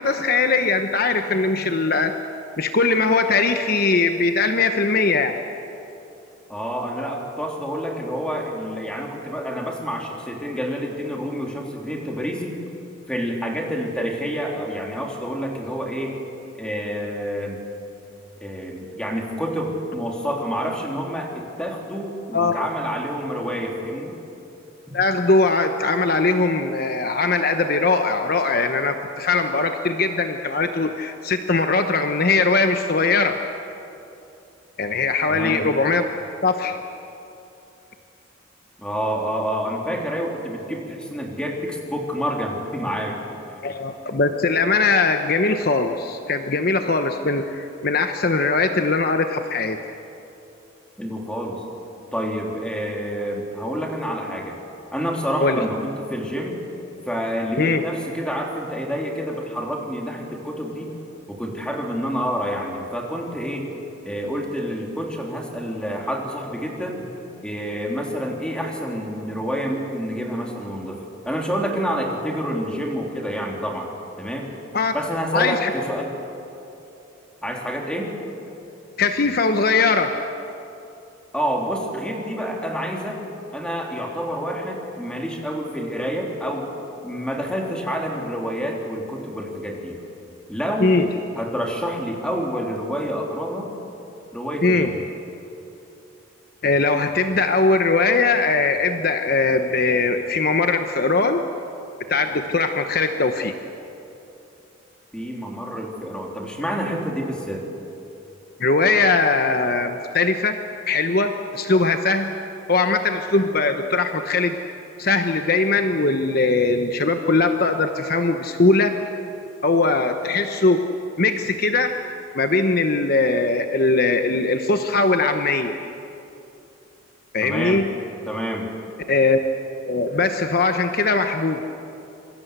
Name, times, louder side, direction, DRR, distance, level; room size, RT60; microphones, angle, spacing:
voice 1, 0.0-2.1 2.6-5.4 22.3-22.6 24.9-33.4 34.8-36.0 36.4-36.8 43.6-49.8 55.4-55.6 57.6-57.8 74.7-74.9 75.3-75.7 79.0-80.3 90.8-91.1 94.6-94.9 96.6-101.5 102.1-103.5 108.6-110.6 110.9-112.3 112.7-114.6 115.0-118.9 119.6-120.9 121.2-122.0 122.3-125.8 127.3-127.9 129.1-129.4 129.9-131.7, left 3 dB, 50° left, 6 dB, 1.0 m, -20 dB
voice 2, 6.5-12.6 13.1-16.2 16.6-17.6 18.4-24.2 35.3-35.7 38.8-43.2 51.0-51.6 52.1-54.6 54.9-56.6 57.1-60.9 61.3-63.7 64.1-67.1 67.4-73.9 74.2-74.5 74.9-76.1 77.4-78.1 81.3-83.2 83.5-86.7 87.0-90.0 90.5-90.9 91.4-93.7 94.3-94.9 105.1-107.6 127.4-127.9 128.3-128.7, equal, 5° left, 0 dB, 3.4 m, -28 dB
27.0 x 23.0 x 8.1 m, 2.9 s
head